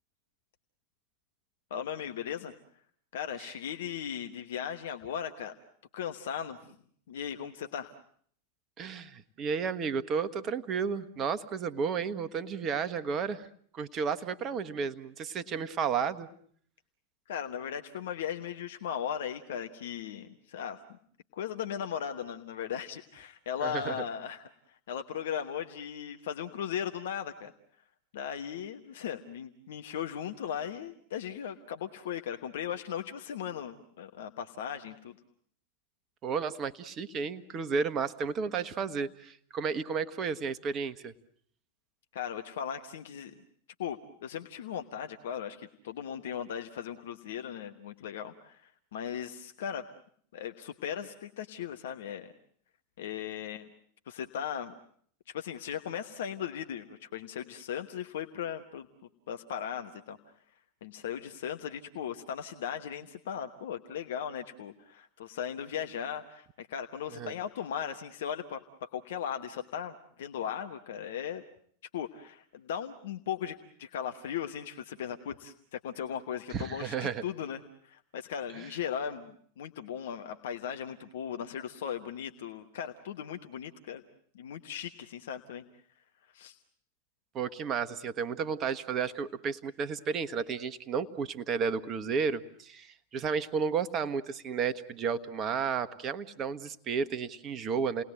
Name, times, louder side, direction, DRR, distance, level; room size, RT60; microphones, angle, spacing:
voice 1, 1.7-2.5 3.1-5.5 5.9-6.8 7.1-7.9 17.3-20.8 21.3-27.5 28.1-35.1 42.1-43.3 43.8-49.9 50.3-52.3 53.0-53.7 54.1-54.7 55.3-58.9 59.3-60.2 60.8-71.4 71.9-84.0 84.3-85.6 86.3-86.6, left 8 dB, 60° left, 7 dB, 1.2 m, -37 dB
voice 2, 8.8-13.5 13.7-16.3 23.6-24.0 36.2-41.1 67.1-67.3 76.5-77.2 78.5-78.7 87.3-98.0, right 6 dB, 30° right, 10 dB, 1.3 m, -32 dB
30.0 x 19.5 x 9.1 m, 0.62 s
figure-of-eight pair, 90°, 0 cm